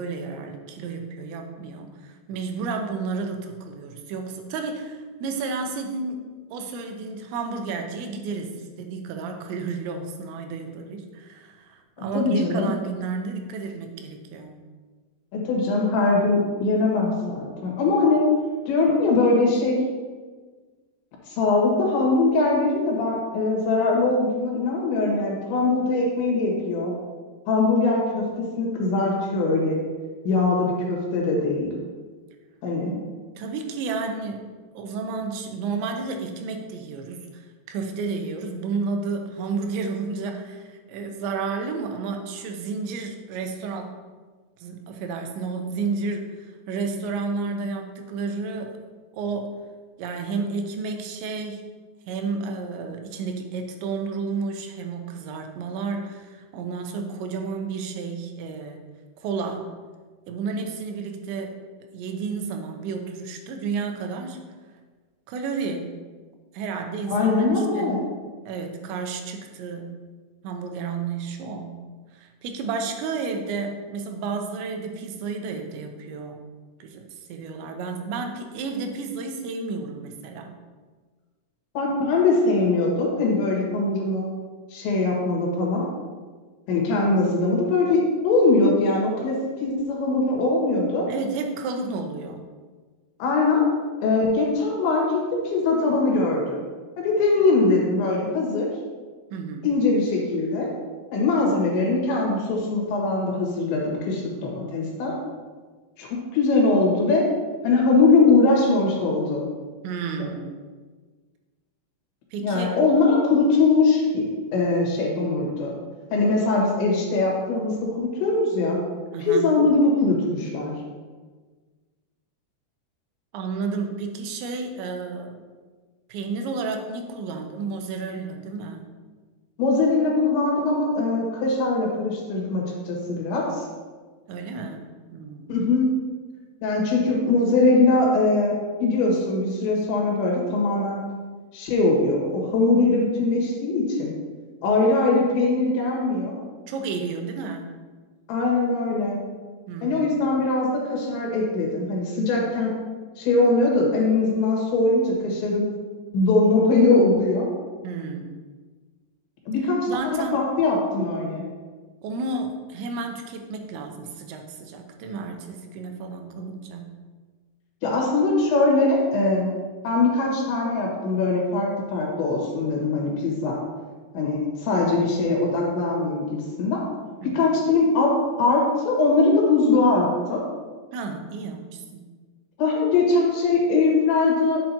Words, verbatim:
böyle yararlı, kilo yapıyor, yapmıyor. Mecburen bunlara da takılıyoruz. Yoksa tabii mesela senin o söylediğin hamburgerciye gideriz. İstediği kadar kalorili olsun, ayda yılda bir. Ama Tabii geri kalan canım. günlerde dikkat etmek gerekiyor. E tabii canım her gün yenemez zaten. Ama hani diyorum ya böyle şey sağlıklı hamburgerlerin de ben e, zararlı olduğuna inanmıyorum. Yani tam buğday ekmeğiyle yapıyor. Hamburger köftesini kızartıyor öyle. Yağlı bir köfte de değil. Hani Tabii ki yani o zaman şi- normalde de ekmek de yiyoruz, köfte de yiyoruz. Bunun adı hamburger olunca e, zararlı mı? Ama şu zincir restoran, z- affedersin, o zincir restoranlarda yaptıkları o, yani hem ekmek şey, hem e, içindeki et dondurulmuş, hem o kızartmalar, ondan sonra kocaman bir şey, e, kola. E bunların hepsini birlikte yediğin zaman bir oturuşta dünya kadar kalori. Herhalde insanların aynen işte öyle. evet karşı çıktığı hamburger anlayışı o. Peki başka evde mesela bazıları evde pizzayı da evde yapıyor. Güzel seviyorlar. Ben ben pi- evde pizzayı sevmiyorum mesela. Bak ben de sevmiyordum. Hani böyle hamurunu şey yapmalı falan. Hani kendim hazırlamalı. Böyle olmuyordu yani. O klasik pizza hamuru olmuyordu. Evet, hep kalın oluyor. Aynen. Ee, geçen markette pizza tabanı gördüm. Ha, bir deneyeyim dedim böyle hazır. Hı hı. İnce bir şekilde. Hani malzemelerini kendim sosunu falan da hazırladım kışlık domatesten. Çok güzel oldu ve hani hamurla uğraşmamış oldum. Hmm. Yani Peki onlar kurutulmuş e, şey hamurdu. Hani mesela biz erişte yaptığımızda kurutuyoruz ya. aha, Pizza hamurunu kurutmuşlar. anladım. Peki şey e, peynir olarak ne kullandın? Mozzarella değil mi? Mozzarella kullandım ama e, kaşarla karıştırdım açıkçası biraz. Öyle mi? Hı Hmm. hı. Yani çünkü mozzarella e, biliyorsun bir süre sonra böyle tamamen şey oluyor. O hamuruyla bütünleştiği için ayrı ayrı peynir gelmiyor. Çok eriyor değil mi? Aynen öyle. Hani o Hmm. yüzden biraz da kaşar ekledim. Hani sıcakken şey olmuyor da en azından soğuyunca kaşarın donma payı oluyor. Hmm. Birkaç tane Zaten farklı yaptım öyle. onu hemen tüketmek lazım sıcak sıcak değil mi? Ertesi güne falan kalınca. Ya aslında şöyle e, ben birkaç tane yaptım böyle farklı farklı olsun dedim hani pizza. Hani sadece bir şeye odaklanmayayım gibisinden. Hı hı. Birkaç dilim at, arttı onları da buzluğa attım. Ha, iyi yapmışsın. Daha geçen şey Airfryer'da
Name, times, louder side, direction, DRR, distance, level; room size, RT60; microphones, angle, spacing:
voice 1, 0.0-6.2 6.5-14.6 33.4-43.9 44.6-48.7 49.1-49.6 50.0-51.6 52.1-58.8 59.2-59.7 60.3-61.6 61.9-64.4 65.3-66.0 66.5-68.0 68.4-70.0 70.4-71.8 72.1-76.4 76.8-77.0 77.3-80.6 91.1-92.4 99.3-99.7 109.8-110.5 112.3-112.7 119.1-119.5 123.3-125.4 126.1-128.9 134.3-134.9 135.1-135.5 146.7-147.7 149.7-150.1 157.8-158.4 159.9-160.5 162.0-166.9 177.2-177.5 180.9-182.1, right 4 dB, 90° right, 4 dB, 3.1 m, -31 dB
voice 2, 12.1-12.7 15.3-18.2 18.7-19.8 21.3-26.9 27.5-29.8 30.3-31.7 32.6-32.9 67.1-68.0 81.8-84.3 84.7-85.9 86.7-91.1 93.2-93.6 94.0-96.6 97.0-98.7 99.6-100.7 101.1-105.2 106.0-107.3 107.6-109.5 110.2-110.3 112.4-114.2 114.5-115.7 116.1-118.8 119.2-120.7 129.6-133.6 135.5-135.9 136.6-138.5 138.8-141.0 141.5-144.1 144.6-146.4 148.3-149.2 149.8-152.7 153.2-155.7 156.1-157.5 159.5-161.4 167.8-169.5 169.8-173.6 174.1-176.8 177.3-180.4 182.6-184.6, left 3 dB, 85° left, -2 dB, 3.9 m, -21 dB
8.8 x 7.6 x 2.8 m, 1.4 s
omnidirectional pair, 5.1 m